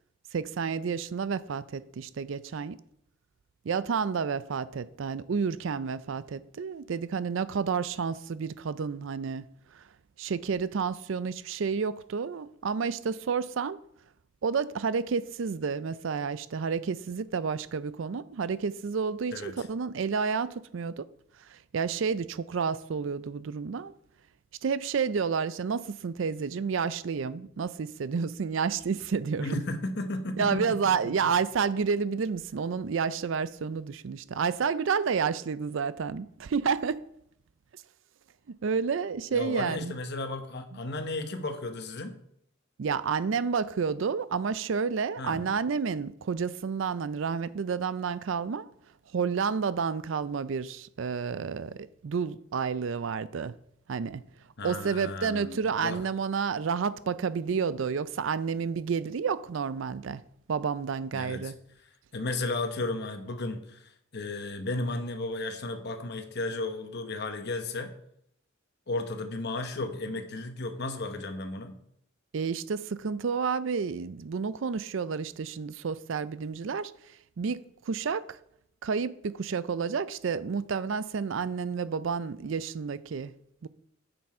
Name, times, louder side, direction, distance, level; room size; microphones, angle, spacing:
voice 1, 0.3-2.8 3.6-9.4 9.7-9.8 10.2-13.8 14.4-21.0 21.5-23.9 24.6-29.6 30.4-37.0 38.5-40.0 42.8-48.7 49.1-53.5 53.9-54.2 54.6-60.2 60.5-61.5 72.3-76.9 77.4-78.4 78.8-83.3 83.6-83.7, right 5 dB, 65° right, 0.4 m, -30 dB
voice 2, 19.3-19.7 29.4-31.3 39.3-42.1 45.2-45.4 54.6-56.0 61.1-61.5 62.1-67.9 68.9-71.8, left 2 dB, 55° left, 1.0 m, -34 dB
9.4 x 6.9 x 4.3 m
head